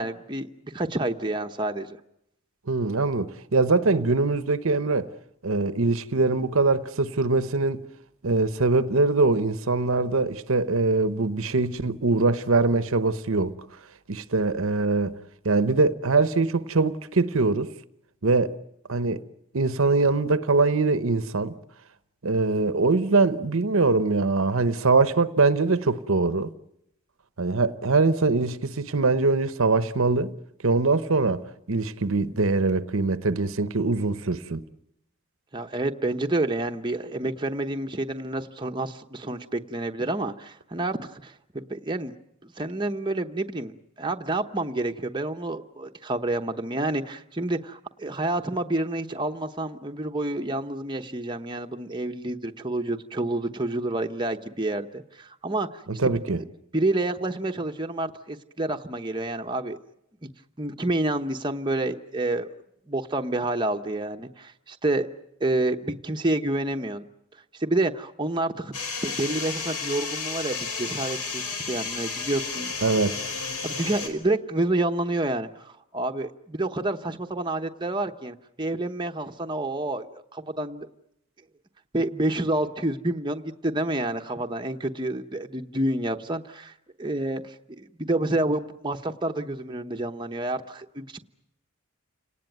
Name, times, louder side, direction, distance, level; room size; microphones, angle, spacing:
voice 1, 0.0-2.0 35.5-42.1 42.4-56.1 56.7-59.8 60.2-60.3 60.6-62.5 62.9-65.1 65.4-67.0 67.5-72.7 73.6-80.9 81.9-86.7 87.0-91.2, right 2 dB, 20° right, 0.9 m, -29 dB
voice 2, 2.7-5.1 5.4-7.8 8.2-13.5 14.1-15.1 15.4-17.7 18.2-18.5 18.9-19.2 19.5-21.5 22.2-26.5 27.4-30.3 30.6-31.4 31.7-34.6 55.9-56.4 72.8-73.1, right 3 dB, 60° right, 0.9 m, -23 dB
sound 1, 68.7-74.1, left 4 dB, 90° left, 4.5 m, -32 dB
29.5 x 18.5 x 9.3 m
head